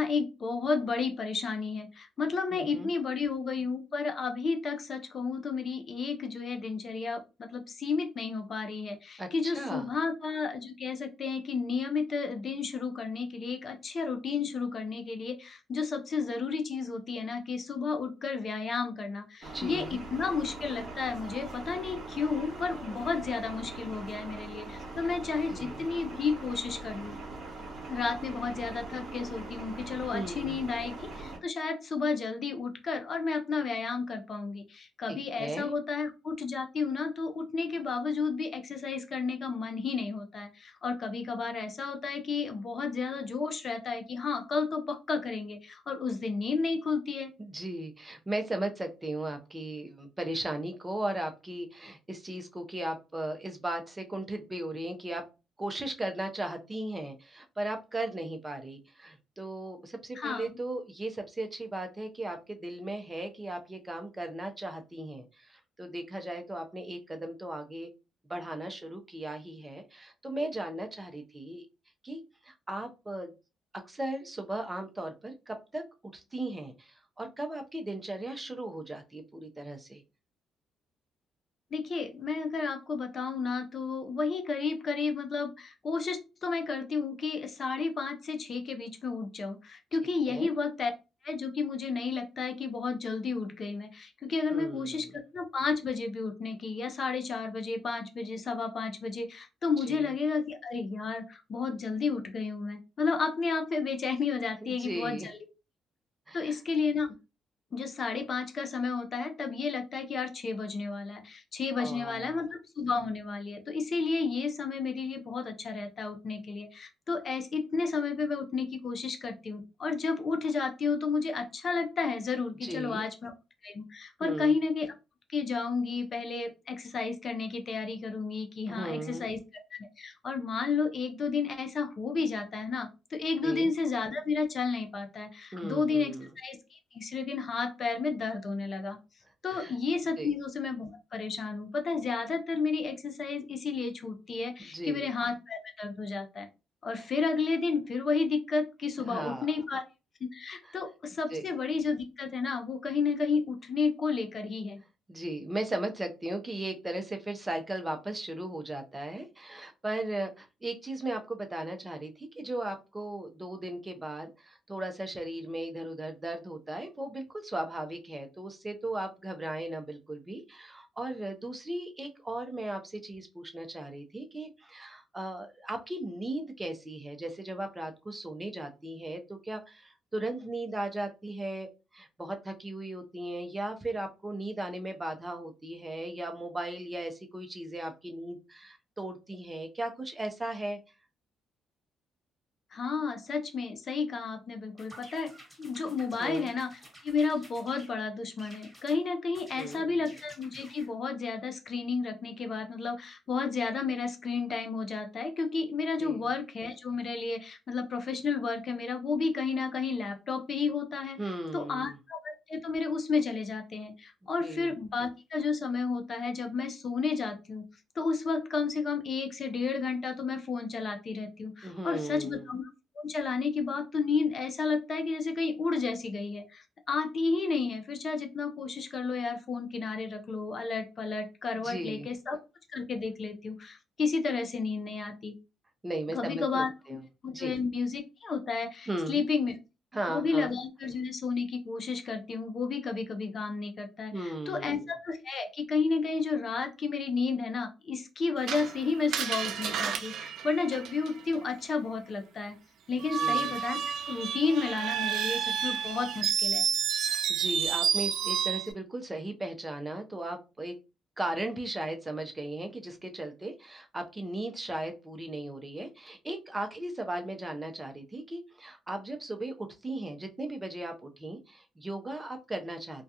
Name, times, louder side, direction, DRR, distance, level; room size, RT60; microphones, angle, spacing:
voice 1, 0.0-27.1 27.9-47.3 60.2-60.6 81.7-90.9 91.2-95.1 95.3-105.2 106.3-107.1 107.7-123.3 123.6-124.9 125.3-129.4 129.7-139.0 139.4-146.5 146.8-149.8 150.2-154.8 192.7-195.3 195.6-196.7 197.0-211.2 211.5-217.7 218.0-222.7 223.0-232.4 232.7-235.3 236.1-239.5 240.1-252.5 252.9-253.8 254.1-256.6, left 4 dB, 45° left, 5 dB, 0.5 m, -32 dB
voice 2, 2.5-2.9 9.2-9.9 19.4-20.0 25.5-25.9 30.1-30.6 35.1-35.7 47.4-55.2 55.6-67.9 68.2-71.6 72.0-73.3 73.9-75.8 76.1-80.0 90.3-90.5 94.5-95.2 99.9-100.1 104.6-105.3 106.3-106.6 111.8-112.4 122.6-123.0 124.2-124.5 128.7-129.3 133.4-133.7 135.5-136.3 139.5-139.7 140.2-140.3 144.6-145.1 149.1-149.5 150.6-150.7 151.3-151.4 155.1-181.7 181.9-190.8 196.2-196.5 199.6-199.9 206.0-206.3 211.2-212.0 214.4-214.7 221.6-222.5 231.5-232.1 235.8-236.4 236.9-237.6 238.9-239.2 239.9-240.5 244.1-244.8 253.2-253.5 257.3-260.7 261.2-273.0, right 1 dB, 20° right, 5 dB, 0.5 m, -37 dB
sound 1, 19.4-31.4, right 2 dB, 60° right, 0.9 m, -42 dB
sound 2, 194.8-197.9 198.4-199.0 199.3-200.9, equal, 5° right, 1.4 m, -52 dB
Screech, 248.5-251.3 253.0-258.7, right 7 dB, 75° right, 0.3 m, -30 dB
2.3 x 2.2 x 2.7 m, 0.29 s
cardioid pair, 90°, 0 cm